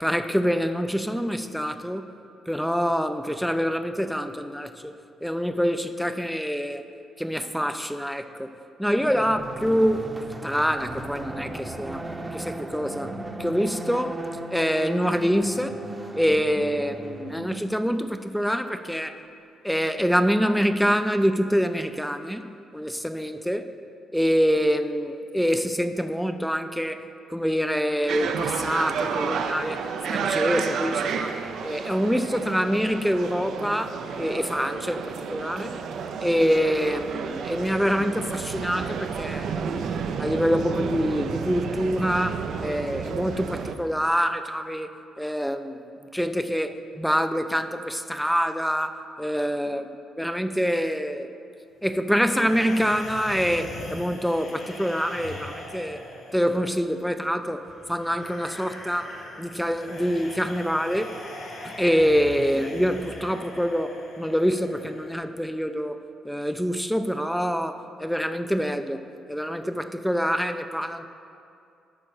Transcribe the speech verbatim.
parecchio bene, non ci sono mai stato, però mi piacerebbe veramente tanto andarci, è una di quelle città che, che mi affascina, ecco. No, io la più strana, che poi non è che sia chissà che cosa, che ho visto è New Orleans, e è una città molto particolare perché è, è la meno americana di tutte le americane, onestamente, e, e si sente molto anche, come dire, il passato coloniale francese, è un misto tra America, Europa e, e Francia in particolare, e, e mi ha veramente affascinato perché a livello proprio di, di cultura è molto particolare, trovi eh, gente che balla e canta per strada, eh, veramente, ecco, per essere americana è, è molto particolare, veramente te lo consiglio. Poi tra l'altro fanno anche una sorta di, di carnevale, e io purtroppo quello non l'ho visto perché non era il periodo eh, giusto, però è veramente bello, è veramente particolare, ne parlano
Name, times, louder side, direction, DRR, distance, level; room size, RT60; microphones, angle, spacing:
voice 1, 0.0-2.1 2.5-4.9 5.2-6.9 7.2-8.5 8.8-10.1 10.4-12.0 12.3-14.2 14.5-15.8 16.1-19.2 19.6-22.5 22.7-23.7 24.1-27.0 27.3-31.3 31.6-35.8 36.2-39.8 40.2-44.9 45.2-45.9 46.1-49.9 50.2-51.3 51.8-56.0 56.3-57.6 57.9-59.1 59.4-61.2 61.6-66.0 66.2-71.1, equal, ahead, 10 dB, 0.5 m, -25 dB
sound 1, 9.0-18.2, right 1 dB, 15° right, 0.8 m, -37 dB
sound 2, 28.1-43.8, right 6 dB, 70° right, 0.5 m, -31 dB
sound 3, 52.2-65.1, left 1 dB, 60° left, 2.4 m, -41 dB
11.0 x 4.3 x 6.7 m, 2.5 s
cardioid pair, 90°, 0 cm